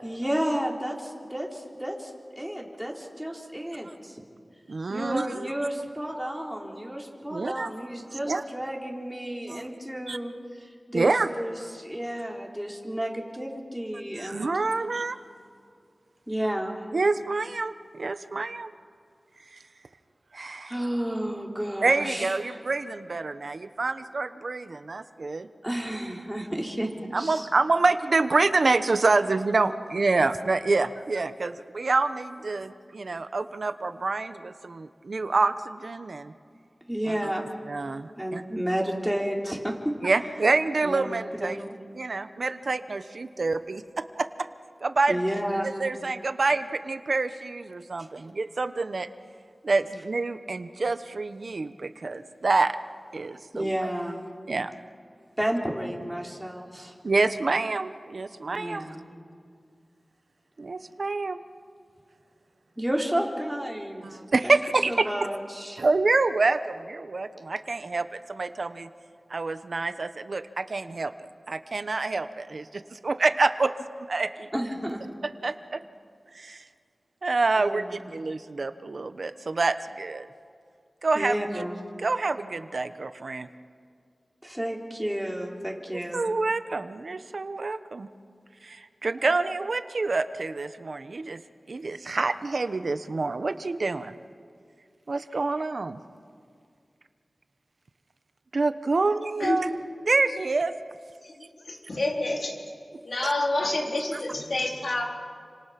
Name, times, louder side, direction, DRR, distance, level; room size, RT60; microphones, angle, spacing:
voice 1, 0.0-2.1 2.4-4.2 4.9-14.5 16.3-16.8 20.7-22.6 25.6-26.9 27.2-27.5 36.8-37.4 38.2-39.9 40.8-41.7 45.1-45.7 53.5-54.2 55.4-56.9 58.5-59.0 62.8-64.2 64.4-64.6 64.9-65.8 74.5-75.0 77.6-78.0 81.1-81.8 84.4-86.3, equal, 5° right, -1 dB, 4.0 m, -31 dB
voice 2, 4.7-5.5 7.3-7.7 8.3-8.4 9.5-9.6 10.1-10.2 10.9-11.3 14.2-15.2 16.9-18.7 20.3-20.7 21.8-25.5 27.1-36.3 37.1-37.2 37.7-38.4 40.0-41.6 41.9-44.5 44.8-45.2 45.8-49.1 49.6-52.8 53.1-53.7 54.5-54.7 57.0-58.9 60.6-61.4 64.0-65.1 65.8-68.9 69.3-73.7 74.0-74.5 75.2-75.8 76.3-76.6 77.2-80.3 81.0-81.6 82.0-83.5 86.1-88.1 88.6-91.4 91.7-94.1 95.1-96.0 98.5-99.7 100.0-100.7 103.2-103.3, right 3 dB, 70° right, 10 dB, 1.1 m, -27 dB
voice 3, 101.2-102.6 103.0-105.0, left 2 dB, 65° left, 0 dB, 3.9 m, -28 dB
29.5 x 26.0 x 6.0 m, 2.2 s
wide cardioid pair, 80°, 0 cm